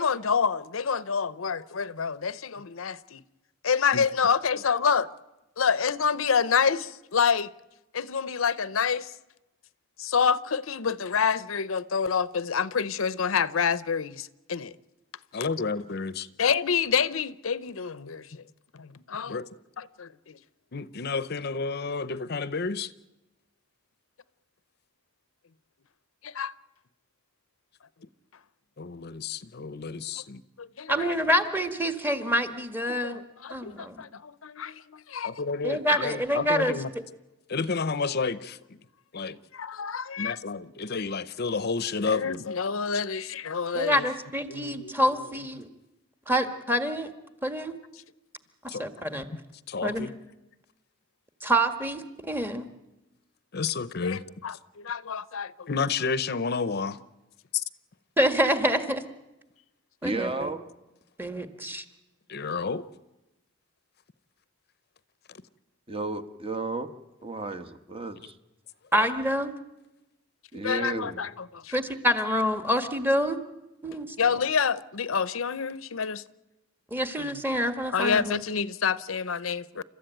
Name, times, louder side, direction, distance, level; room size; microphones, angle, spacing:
voice 1, 0.0-3.2 3.6-5.1 5.6-7.5 7.9-9.1 10.0-14.7 15.4-15.5 16.4-18.4 18.7-19.4 19.8-20.4 26.2-26.5 30.6-31.1 33.0-35.3 35.9-36.0 39.5-40.4 42.0-44.0 44.5-44.9 54.0-55.7 70.6-71.7 74.2-76.2 77.2-77.3 77.9-79.8, left 6 dB, 85° left, 0.7 m, -28 dB
voice 2, 15.3-16.3 19.3-19.4 20.7-22.9 28.8-30.4 35.2-36.9 37.5-38.6 39.1-39.4 40.2-42.4 48.7-48.8 49.7-50.1 53.5-54.2 55.7-57.0 62.3-62.8, left 4 dB, 50° left, 0.7 m, -30 dB
voice 3, 30.9-33.2 33.5-34.0 35.6-36.8 43.7-45.7 46.3-47.1 47.4-47.7 48.6-49.3 49.8-50.1 51.4-52.6 58.2-59.0 60.0-60.5 61.2-61.8 68.9-69.5 71.7-73.4 73.8-74.1 76.9-78.4, equal, 10° right, 1.6 m, -26 dB
voice 4, 60.0-60.6 65.9-66.9 67.2-68.4 70.5-71.2, right 3 dB, 30° right, 1.3 m, -33 dB
29.5 x 14.0 x 9.1 m
head